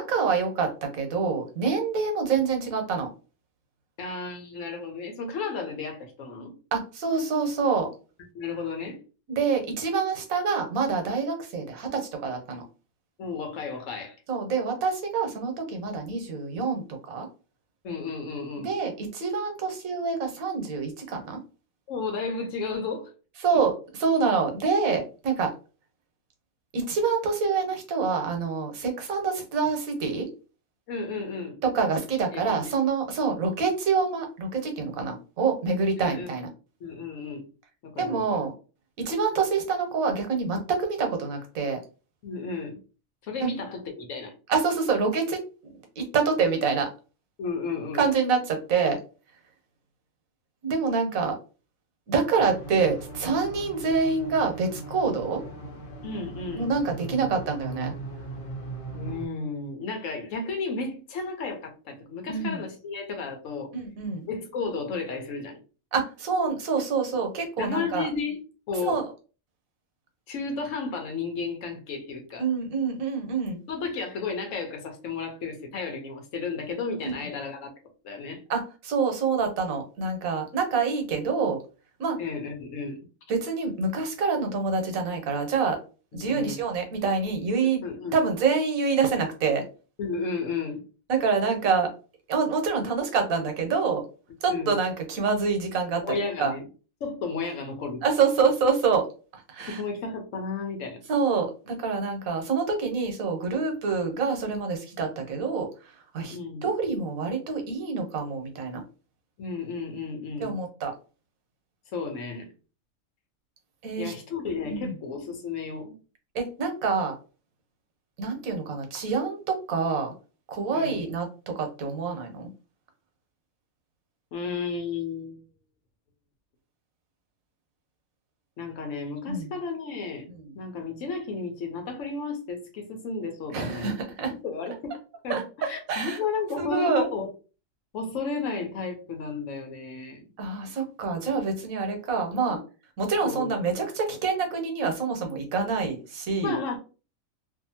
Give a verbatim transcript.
赤は良かったけど、年齢も全然違ったの。ああ、なるほどね。そのカナダで出会った人なの？あ、そうそうそなるほどね。う。で、一番下がまだ大学生で二十歳とかだったの。もう若い若い。そう。で、私がその時まだにじゅうよんとか。うんうんうんうん。で、一番年上がさんじゅういちかな。もうだいぶ違うぞ。そう、そうなの。で、なんか、一番年上の人は、あの、セックスザ・シティうんうんうん。とかが好きだから、その、そう、ロケ地を、ま、ロケ地っていうのかなを巡りたいみたいな。うんうんうん。わかでるわかる。も、一番年下の子は逆に全く見たことなくて、うんうん。それな見たとてみたいな。あ、そうそうそう、ロケ地行ったとてみたいなうんうんうん。感じになっちゃって、でもなんか、だからってさんにん全員が別行動うんもなんかできなかったんだよね。うん。うーん。なんか逆にめっちゃ仲良かったりとか、う昔からのん。知り合いとかだとうんうん。別行動を取れたりするじゃん。あ、そう、そうそうそう。結構なん生でか、ね、こう、そ中途半端な人間関係っていうう。うか、んうんうんうん。その時はすごい仲良くさせてもらってるし、頼りにもしてるんだけど、みたいな間柄ってことだよね。あ、そうそうだったの。なんか、仲いいけど、まあうんうん別に昔からの友達じゃないから、じゃあ自由にしようね、みたいに言い、うん多分全員言い出せなくて。うんうんうんだからなんか、ももちろん楽しかったんだけど、ちょっとなんか気まずい時間があったりと親がか。ね、ちょっともやが残る。あ、そうそうそうそう。ここも行きたかったなみたいな。そう。だからなんか、その時に、そう、グループがそれまで好きだったけど、あ、一人も割といいのかも、みたいな、うんうんうんってうん。思った。そうね。いや、えー、ひ一人ね、結構おすすめよ。え、なんか、なんていうのかな、治安とか怖いなとかって思わないの？うん。うーん。なんかね、うん。昔からね、うん。なんか道なきに道、なた振り回して突き進んでそうだね。って言われて、あんまなんかすごそういうこい。と恐れないタイプなんだよね。ああ、そっか。じゃあ別にあれか。まあ、もちろんそんなめちゃくちゃ危険な国にはそもそも行かないまあし、まあ、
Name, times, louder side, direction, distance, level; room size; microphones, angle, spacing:
voice 1, 0.0-3.1 6.7-7.9 9.3-12.6 14.3-17.3 18.6-21.4 23.4-23.7 24.0-25.5 26.7-30.3 31.6-36.5 38.0-38.5 39.0-41.8 43.4-43.5 44.5-45.4 46.0-46.9 47.9-49.0 50.6-51.3 52.1-55.4 56.6-57.9 62.3-62.6 63.7-64.3 65.9-68.1 68.9-69.0 72.4-73.6 77.0-77.1 78.5-81.6 82.0-82.2 83.3-85.8 86.1-87.8 88.1-89.6 91.1-91.9 92.3-94.0 94.4-96.0 96.4-96.5 98.0-99.0 99.3-99.8 101.1-105.7 106.1-108.8 110.4-110.9 113.8-114.1 114.6-114.9 116.3-117.1 118.2-120.1 120.5-122.5 129.3-129.5 130.3-130.5 133.5-134.3 135.3-136.2 136.6-137.1 140.4-142.6 143.0-146.6, right 5 dB, 85° right, 1.2 m, -26 dB
voice 2, 4.0-6.5 8.3-9.0 13.2-14.2 17.8-18.7 21.9-23.1 23.5-23.6 30.9-31.6 32.3-32.7 33.4-33.6 36.0-36.3 36.8-37.4 37.8-38.5 42.2-42.8 43.2-44.3 47.4-48.0 56.0-56.7 58.9-63.7 64.3-65.6 67.6-68.4 68.7-69.0 70.3-72.4 73.7-77.7 78.0-78.4 82.2-83.0 86.1-86.6 87.8-88.2 90.0-90.8 94.5-94.8 96.0-96.7 97.0-98.0 99.7-101.0 106.2-106.7 109.4-110.5 111.9-112.5 114.0-116.0 120.7-121.0 124.3-125.4 128.6-130.2 130.5-133.9 134.4-134.9 135.2-137.3 137.9-140.2 142.5-142.6 143.2-143.5 146.4-146.8, left 4 dB, 70° left, 1.1 m, -33 dB
sound 1, 52.4-59.3, right 2 dB, 50° left, 0.9 m, -39 dB
2.7 x 2.5 x 2.7 m
omnidirectional pair, 1.4 m